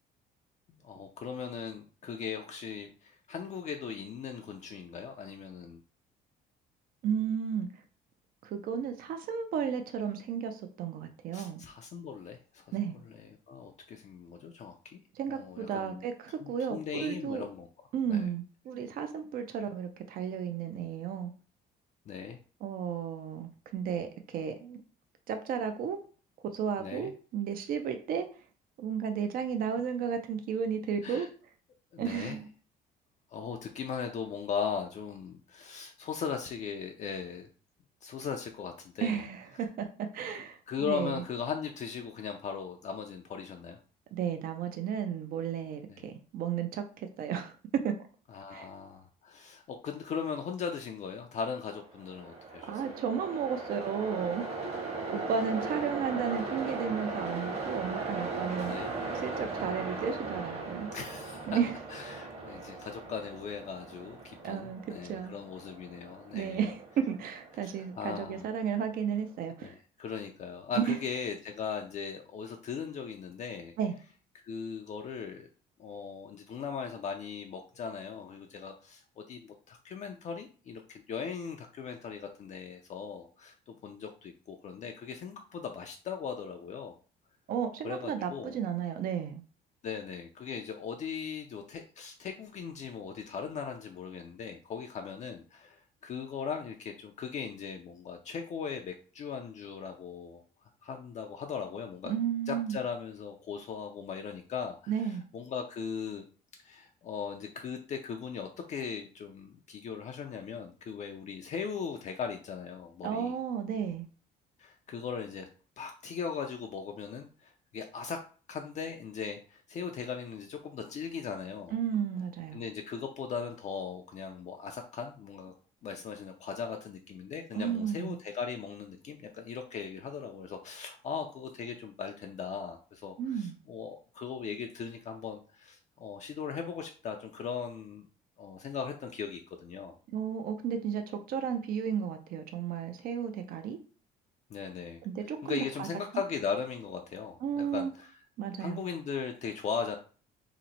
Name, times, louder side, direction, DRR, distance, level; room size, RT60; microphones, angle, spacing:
voice 1, 0.7-5.8 11.3-12.7 13.1-15.0 15.3-16.0 16.4-17.7 18.1-18.3 22.1-22.4 26.8-27.1 31.0-31.3 31.9-32.4 33.3-37.5 38.0-39.2 39.6-39.7 40.7-43.8 45.9-46.0 48.3-52.8 58.7-58.9 60.9-61.6 61.9-66.6 68.0-68.4 69.6-73.7 74.3-75.5 75.8-86.9 87.8-88.6 89.8-100.4 100.8-102.1 102.5-106.2 106.6-113.3 114.6-115.5 115.8-118.2 118.5-121.8 122.5-125.5 125.8-138.0 138.4-139.9 144.5-148.2 148.6-150.0, left 6 dB, 45° left, 3 dB, 0.4 m, -39 dB
voice 2, 7.0-7.7 8.4-11.6 12.7-13.0 15.2-16.1 16.5-17.5 17.9-21.3 22.6-24.8 25.3-26.0 26.5-28.3 28.8-31.3 32.0-32.5 39.0-41.2 44.1-47.5 47.8-47.9 48.5-48.7 52.7-54.4 55.1-58.7 59.1-60.9 61.5-61.7 64.4-65.4 66.3-69.8 70.8-71.0 73.8-74.0 87.5-89.4 102.0-102.8 104.9-105.3 113.0-114.1 121.7-122.6 127.5-128.2 133.2-133.6 140.1-143.8 145.0-145.9 147.4-147.9 148.4-148.8, right 7 dB, 60° right, 7 dB, 0.5 m, -33 dB
Train, 51.8-69.0, right 3 dB, 40° right, 1.0 m, -38 dB
2.9 x 2.1 x 3.9 m, 0.39 s
cardioid pair, 110°, 17 cm